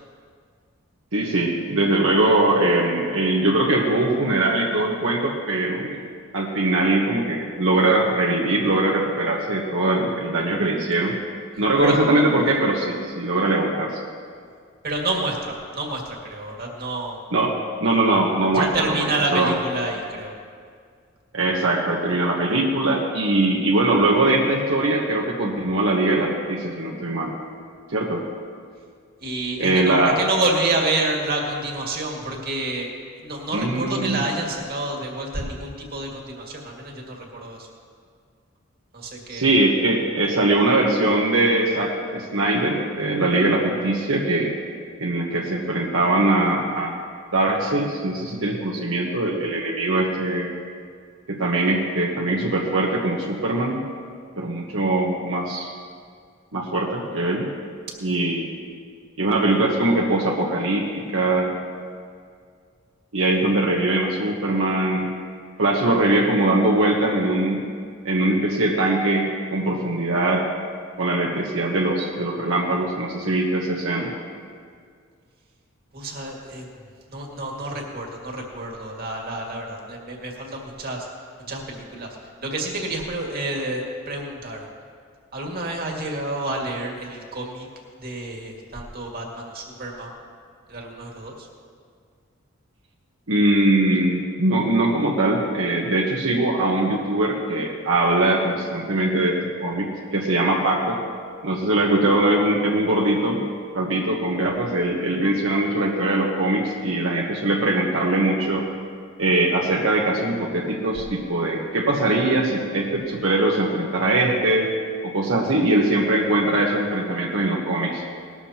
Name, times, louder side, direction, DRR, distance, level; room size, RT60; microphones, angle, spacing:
voice 1, 1.1-6.0 6.3-11.1 11.6-14.0 17.3-19.1 19.3-19.6 21.3-27.3 27.9-28.3 29.6-30.2 33.5-34.2 39.3-44.5 45.0-46.9 47.3-50.5 51.3-53.8 54.4-55.7 56.5-57.5 58.0-58.5 59.2-61.5 63.1-65.1 65.6-67.6 68.0-70.4 71.0-74.1 93.3-101.0 101.4-103.4 103.7-108.7 109.2-114.7 115.0-118.0, right 2 dB, 75° right, -2 dB, 1.2 m, -21 dB
voice 2, 11.5-12.0 14.8-17.2 18.5-20.3 29.2-32.9 33.2-37.7 38.9-39.6 75.9-76.7 77.1-81.1 81.4-82.2 82.4-84.7 85.3-87.7 88.0-90.1 90.7-91.5, right 2 dB, 50° right, 0 dB, 2.1 m, -28 dB
19.5 x 13.0 x 2.9 m, 2.1 s
head